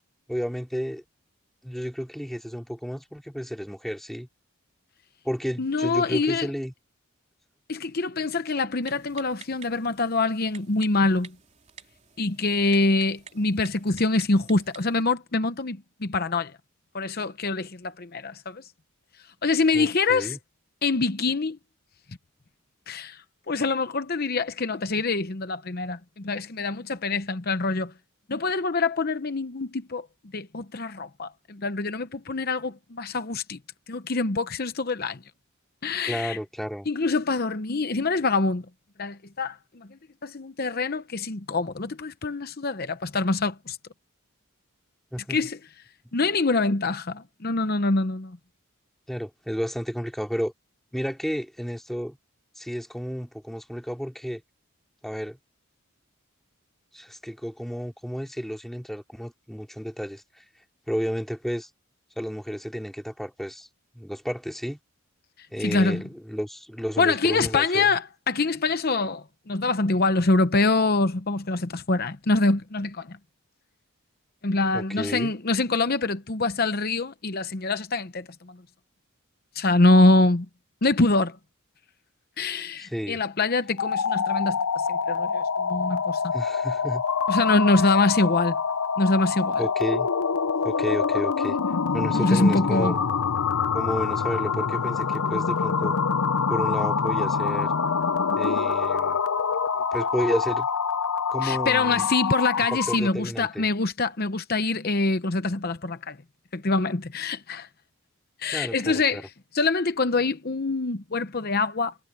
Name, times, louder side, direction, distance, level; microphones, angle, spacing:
voice 1, 0.3-1.0 1.6-4.3 5.2-6.7 19.7-20.4 36.0-36.9 45.1-45.4 49.1-50.5 50.9-52.2 52.6-54.4 55.0-55.4 56.9-60.4 60.9-61.7 62.2-63.7 63.9-64.8 65.5-67.9 74.7-75.3 82.8-83.2 86.3-87.0 89.6-90.1 90.6-91.6 91.9-93.0 93.7-95.9 96.5-97.7 98.4-99.2 99.7-100.7 101.3-102.0 102.7-103.7 108.5-109.2, equal, ahead, 2.9 m, -31 dB
voice 2, 5.6-6.5 7.7-11.3 12.2-16.5 16.9-18.6 19.4-20.4 20.8-21.6 22.9-23.2 23.5-27.9 28.3-30.1 30.3-33.6 33.9-35.2 35.8-36.4 36.9-38.6 39.0-43.8 45.3-45.6 46.1-48.4 65.6-66.0 67.0-73.2 74.4-78.6 79.6-80.5 80.8-81.4 82.4-86.3 87.3-88.6 89.0-89.6 92.1-92.9 101.4-106.2 106.5-107.7 108.4-109.3 109.5-111.9, left 3 dB, 45° left, 0.8 m, -25 dB
Typing, 8.8-15.0, right 6 dB, 30° right, 3.5 m, -50 dB
sound 1, 83.7-103.1, left 5 dB, 90° left, 0.7 m, -25 dB
head